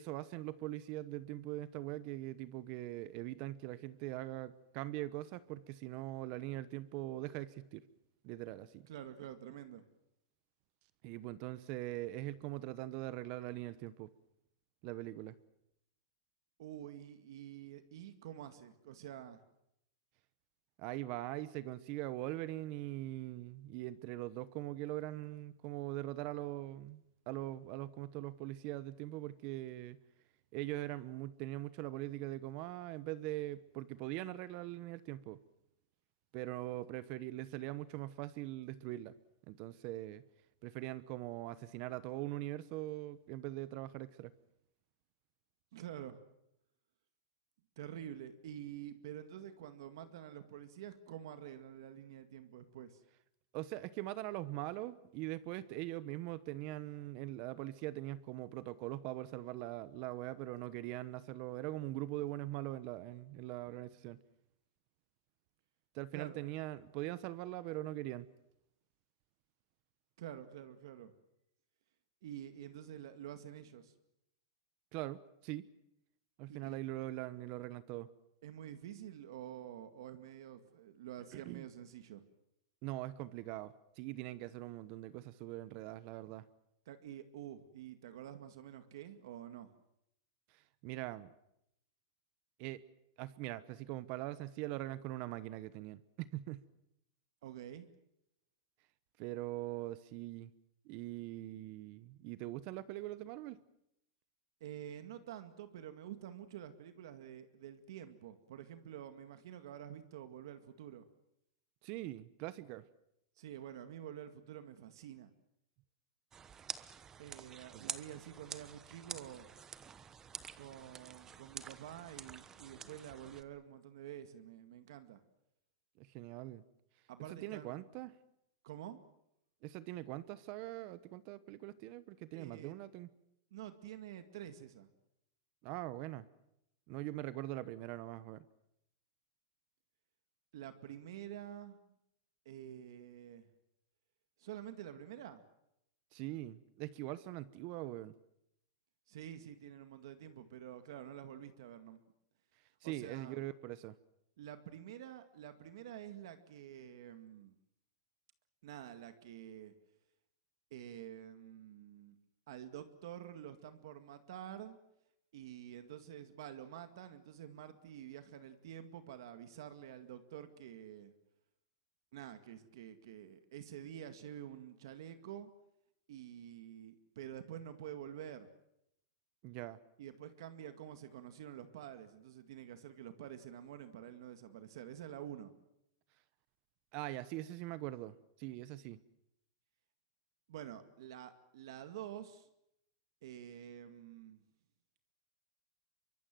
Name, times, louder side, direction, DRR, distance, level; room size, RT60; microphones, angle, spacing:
voice 1, 0.0-7.8 8.2-8.9 11.0-14.1 14.8-15.3 20.8-30.0 30.5-35.4 36.3-39.1 39.5-40.2 40.6-44.3 53.5-64.2 65.9-68.3 74.9-75.6 76.4-78.1 81.3-81.7 82.8-86.4 90.8-91.3 92.6-92.8 93.2-96.6 99.2-100.5 100.8-103.6 111.8-112.8 117.7-117.9 126.0-126.6 127.3-128.1 129.6-133.1 135.6-136.2 136.9-138.4 146.1-148.1 152.8-153.9 179.4-179.8 186.9-189.0, right 16 dB, 45° right, 16 dB, 1.0 m, -42 dB
voice 2, 8.9-9.8 16.6-19.4 45.7-46.2 47.8-53.0 66.1-66.4 70.2-71.1 72.2-73.9 76.6-77.0 78.4-82.2 86.9-89.7 97.4-97.9 104.6-111.1 113.4-115.3 117.2-119.5 120.6-125.2 127.1-127.8 128.6-129.0 132.3-132.7 133.5-134.9 140.5-141.8 142.5-143.5 144.4-145.4 149.1-152.0 152.8-153.4 154.4-157.5 158.6-159.7 160.7-162.2 162.5-164.8 165.3-171.1 172.1-175.5 176.1-178.5 180.0-185.5 190.5-192.5 193.2-194.4, right 11 dB, 70° right, 9 dB, 2.1 m, -48 dB
sound 1, 116.3-123.4, right 7 dB, 20° right, 1.1 m, -48 dB
24.0 x 23.5 x 7.7 m, 0.79 s
supercardioid pair, 145°, 2 cm